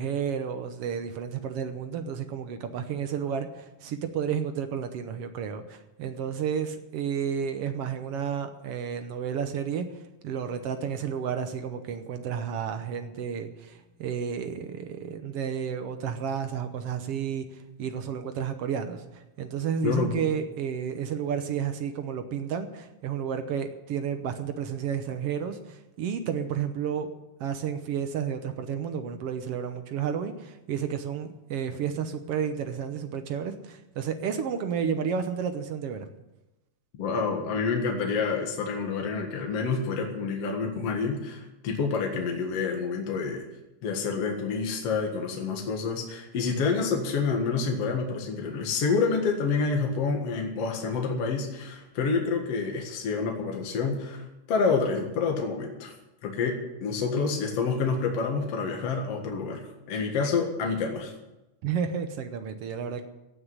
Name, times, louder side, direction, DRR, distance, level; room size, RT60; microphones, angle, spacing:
voice 1, 0.0-9.9 10.2-17.5 17.8-27.1 27.4-36.1 60.2-60.3 61.6-63.0, right 7 dB, 65° right, 8 dB, 1.6 m, -31 dB
voice 2, 19.8-20.2 37.0-43.4 43.8-55.9 56.2-61.1, left 4 dB, 55° left, 2 dB, 2.6 m, -28 dB
17.0 x 6.1 x 9.6 m, 0.99 s
omnidirectional pair, 3.6 m